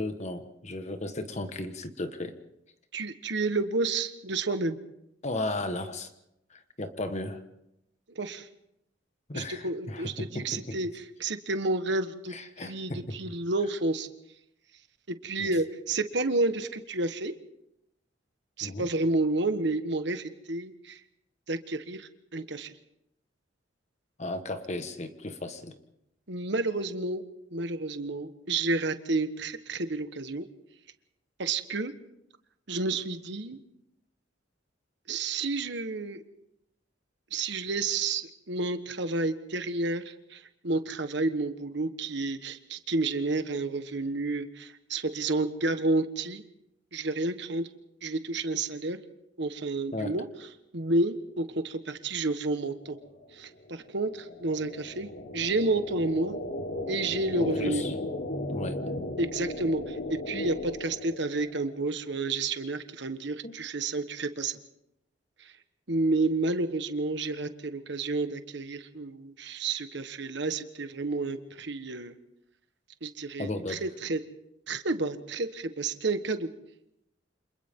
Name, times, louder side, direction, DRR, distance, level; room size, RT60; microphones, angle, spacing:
voice 1, 0.0-2.3 5.2-6.1 6.5-7.4 9.3-10.8 12.3-13.3 15.4-15.6 18.6-18.9 24.2-25.7 49.9-50.2 57.4-57.9 58.5-58.8 63.4-63.6 73.4-73.8, left 2 dB, 40° left, 8 dB, 1.5 m, -35 dB
voice 2, 2.9-4.8 8.1-8.5 9.3-12.3 12.6-14.1 15.1-17.3 18.6-21.0 21.5-22.7 26.3-27.2 27.5-30.5 31.4-31.9 32.7-33.6 35.1-36.2 37.3-46.4 46.9-47.7 48.0-49.0 49.4-50.3 50.7-53.0 53.3-55.1 55.3-56.3 56.9-57.8 59.2-64.6 65.9-72.1 73.0-74.2 74.7-76.5, right 2 dB, 65° right, 9 dB, 1.4 m, -30 dB
sound 1, 52.8-61.7, left 1 dB, 60° left, 1.6 m, -36 dB
29.5 x 26.5 x 3.8 m, 0.83 s
head